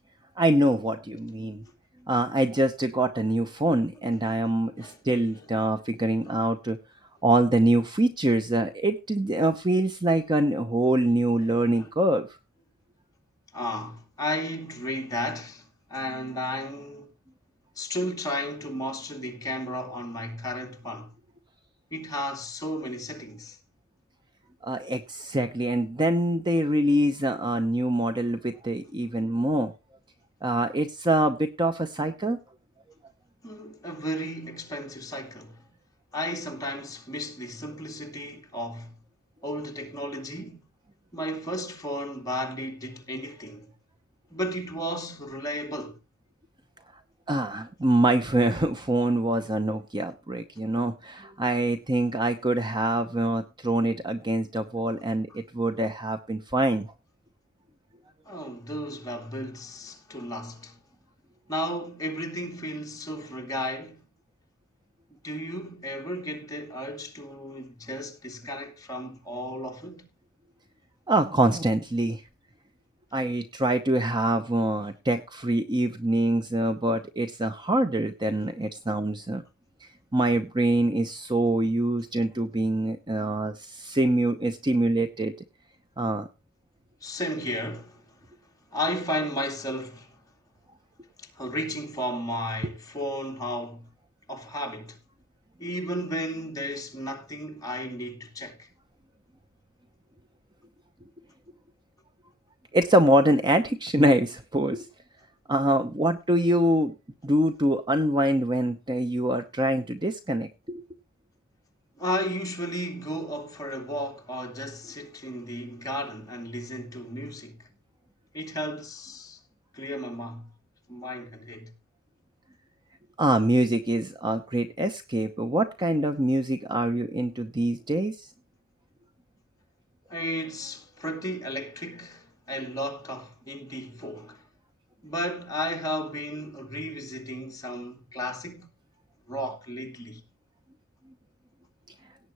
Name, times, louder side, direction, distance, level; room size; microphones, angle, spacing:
voice 1, 0.4-1.6 2.1-6.8 7.2-12.3 24.6-29.7 30.4-32.4 47.3-56.9 71.1-72.2 73.1-79.4 80.1-85.3 86.0-86.3 102.7-104.9 105.5-106.9 107.2-110.8 123.2-128.3, right 1 dB, 20° right, 0.8 m, -25 dB
voice 2, 4.7-5.5 6.0-6.4 11.3-11.9 13.5-17.1 17.8-21.1 21.9-23.6 33.4-35.6 36.1-39.0 39.4-40.6 41.1-43.7 44.3-46.0 58.3-60.8 61.5-64.0 65.1-70.0 78.3-78.5 87.0-88.1 88.7-90.2 91.2-93.9 94.3-95.0 95.6-98.7 112.0-117.7 118.3-119.4 119.7-120.5 120.9-121.7 130.1-134.4 135.0-138.7 139.3-140.2, equal, 15° left, 2.5 m, -34 dB
17.5 x 8.1 x 3.0 m
head